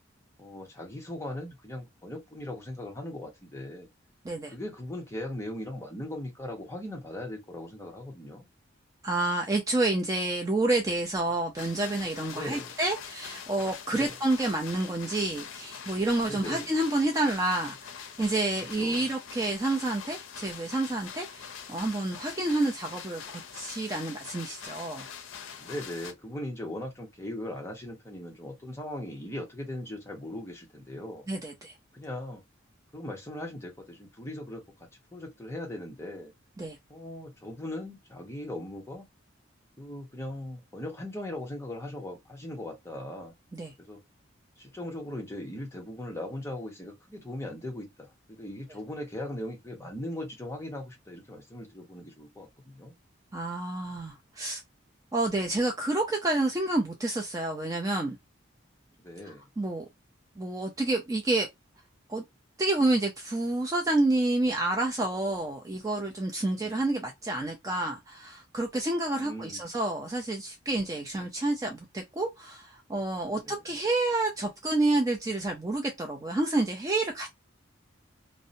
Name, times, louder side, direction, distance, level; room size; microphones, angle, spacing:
voice 1, 0.4-3.9 4.5-8.5 12.3-12.7 13.9-14.1 16.3-16.7 18.8-19.1 25.5-31.3 31.9-32.4 32.9-34.6 35.1-36.3 36.9-39.1 39.8-43.3 43.8-44.0 44.6-52.9 59.0-59.4 66.6-66.8 69.2-69.6 73.3-73.6, left 1 dB, 15° left, 0.7 m, -39 dB
voice 2, 9.0-17.9 18.2-25.1 31.3-31.7 36.6-36.8 43.5-43.7 53.3-54.6 55.1-58.2 59.6-59.9 60.4-61.5 62.1-62.2 62.6-77.3, right 2 dB, 20° right, 0.4 m, -29 dB
Queen Street Mill automatic loom starts and runs, 11.6-26.1, left 7 dB, 85° left, 0.4 m, -44 dB
2.6 x 2.1 x 2.5 m
head